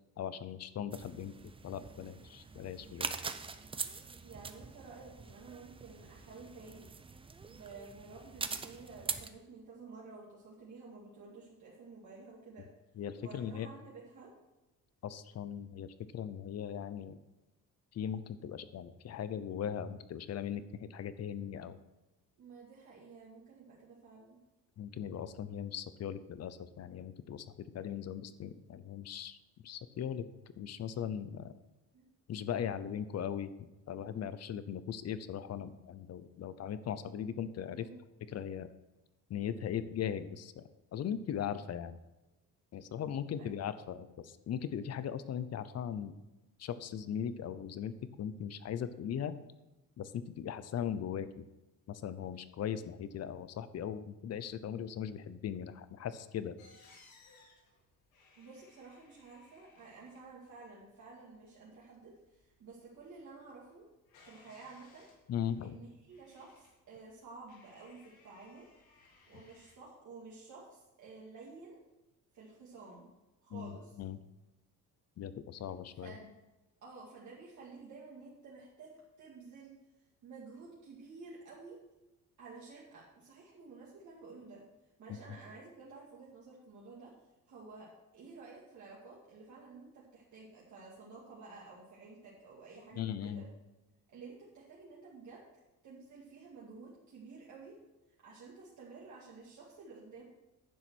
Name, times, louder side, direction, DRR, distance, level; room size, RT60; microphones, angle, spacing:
voice 1, 0.2-1.3 1.6-3.1 13.0-13.7 15.0-17.2 17.9-21.8 24.8-29.4 29.6-30.2 30.6-31.5 32.3-37.9 38.3-38.7 39.3-42.0 42.7-46.1 46.6-47.9 48.2-49.3 50.0-51.4 51.9-56.6 65.3-65.8 73.5-74.2 75.2-76.1 93.0-93.4, left 9 dB, 45° left, 13 dB, 0.7 m, -39 dB
sound 1, 0.9-9.3, right 4 dB, 15° right, 0.5 m, -43 dB
voice 2, 4.2-6.9 7.5-12.7 13.2-14.3 22.4-24.4 31.9-32.1 37.7-38.0 43.3-43.4 58.4-63.8 64.2-65.1 65.6-68.7 69.3-71.8 72.3-73.1 73.4-74.0 76.0-76.3 76.8-79.7 80.2-81.8 82.4-84.6 85.0-87.1 87.5-93.4 94.1-95.5 95.8-97.8 98.2-100.2, right 4 dB, 55° right, -5 dB, 2.2 m, -52 dB
sound 2, 56.6-69.7, left 3 dB, 80° left, 3.3 m, -64 dB
10.5 x 7.2 x 6.2 m, 1.0 s
cardioid pair, 155°, 35 cm